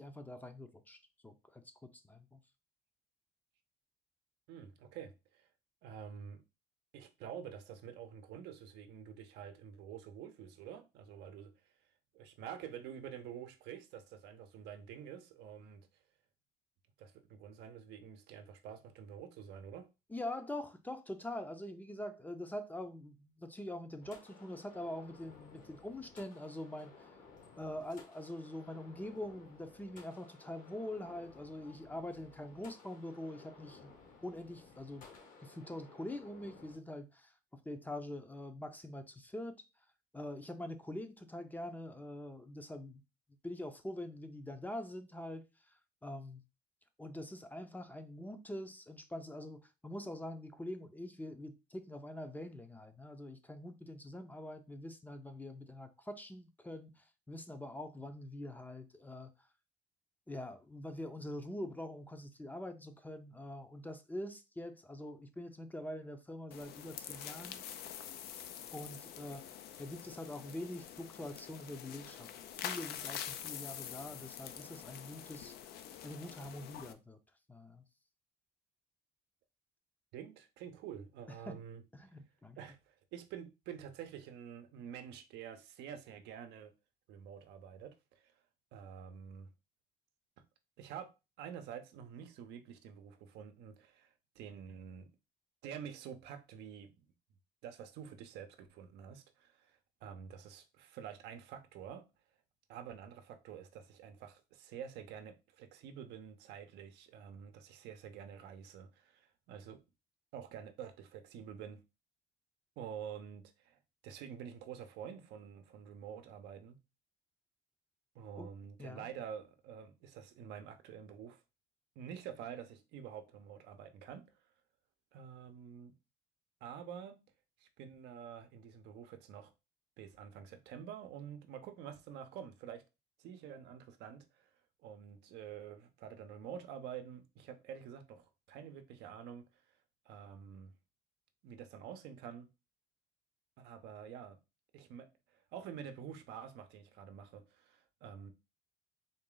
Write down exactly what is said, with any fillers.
einfach da reingerutscht, so als kurzen Einwurf. Hm, okay. Ähm, ich glaube, dass das mit auch ein Grund ist, weswegen du dich halt im Büro so wohlfühlst, oder? Also, weil du, ich merke, wenn du über den Beruf sprichst, dass das einfach so dein Ding ist und das wird ein Grund sein, weswegen es dir einfach Spaß macht, im Büro zu sein, oder? Ja, doch, doch, total. Also wie gesagt, äh, das hat auch natürlich auch mit dem Job zu tun, das hat aber auch mit den, mit den Umständen, also mein, äh, all- also so meine Umgebung, da fühle ich mich einfach total wohl halt. Also ich arbeite in keinem Großraumbüro, ich habe nicht unendlich, also gefühlt tausend Kollegen um mich, wir sind halt auf der Etage äh, maximal zu viert. Äh, ich habe meine Kollegen total gerne, äh, deshalb bin ich auch froh, wenn, wenn die dann da sind halt. Ähm, und das ist einfach ein gutes, entspanntes, also man muss auch sagen, die Kollegen und ich, wir, wir ticken auf einer Wellenlänge halt. Ne? Also ich kann gut mit denen zusammenarbeiten, wir wissen halt, wann wir miteinander quatschen können, wir wissen aber auch, wann wir halt, äh, ja, wann wir unsere Ruhe brauchen, um konzentriert arbeiten zu können. Äh, und das ist jetzt, also ich bin jetzt mittlerweile in der Firma seit über zehn Jahren und äh, da gibt es halt auch wenig Fluktuation in der Belegschaft. Viele sind auch schon viele Jahre da, deshalb ist es ein gutes, eine gute Harmonie da wirkt. Äh, Klingt, klingt cool. Ähm, danke. ich bin, bin tatsächlich ein Mensch, der sehr, sehr gerne remote arbeitet. Ähm, ich habe einerseits noch nicht so wirklich den Beruf gefunden, den, der mich so packt wie das, was du für dich selbst gefunden hast. Ähm, das ist vielleicht ein Faktor. Aber ein anderer Faktor ist, dass ich einfach sehr, sehr gerne flexibel bin zeitlich, ähm, dass ich sehr, sehr gerne reise. Also auch gerne örtlich flexibel bin. Und deswegen bin ich ein großer Freund von, von Remote-Arbeiten. Oh, Und ja. leider ähm, ist das in meinem aktuellen Beruf nicht der Fall, dass ich überhaupt remote arbeiten kann. Ähm, aber ich bin äh, in diesem Beruf jetzt noch bis Anfang September und mal gucken, was danach kommt. Vielleicht ziehe ich ja in ein anderes Land und äh, werde dann remote arbeiten. Ich habe ehrlich gesagt noch keine wirkliche Ahnung, ähm, wie das dann aussehen kann. Aber ja, ich, me- auch wenn mir der Beruf Spaß macht, den ich gerade mache, ähm,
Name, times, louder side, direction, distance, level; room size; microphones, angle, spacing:
voice 1, 0.0-2.4 20.1-27.1 27.6-33.9 34.2-35.1 35.4-39.6 40.1-43.0 43.4-45.7 46.0-46.4 47.0-59.3 60.3-67.6 68.7-72.3 72.6-75.5 76.0-77.2 77.5-77.8 81.5-81.6 81.9-82.6 118.4-118.5 118.8-119.1, left 1 dB, 10° left, 0.5 m, -44 dB
voice 2, 4.5-5.5 5.8-6.4 6.9-11.5 12.1-15.8 17.0-19.9 80.1-81.8 82.6-86.7 87.1-88.3 88.7-89.5 90.8-95.1 95.6-97.1 97.6-99.7 100.0-102.0 102.7-109.8 110.3-111.8 112.8-116.8 118.1-121.4 122.0-124.2 125.1-125.9 126.6-127.2 127.6-129.5 130.0-132.8 133.2-134.5 134.8-139.4 140.1-140.7 141.4-142.5 143.6-144.4 144.7-145.1 145.3-148.3, right 8 dB, 85° right, 0.6 m, -48 dB
sound 1, 24.0-36.8, left 4 dB, 50° left, 1.0 m, -57 dB
sound 2, 66.5-76.9, left 9 dB, 70° left, 0.5 m, -46 dB
3.9 x 2.3 x 3.8 m
cardioid pair, 110°, 17 cm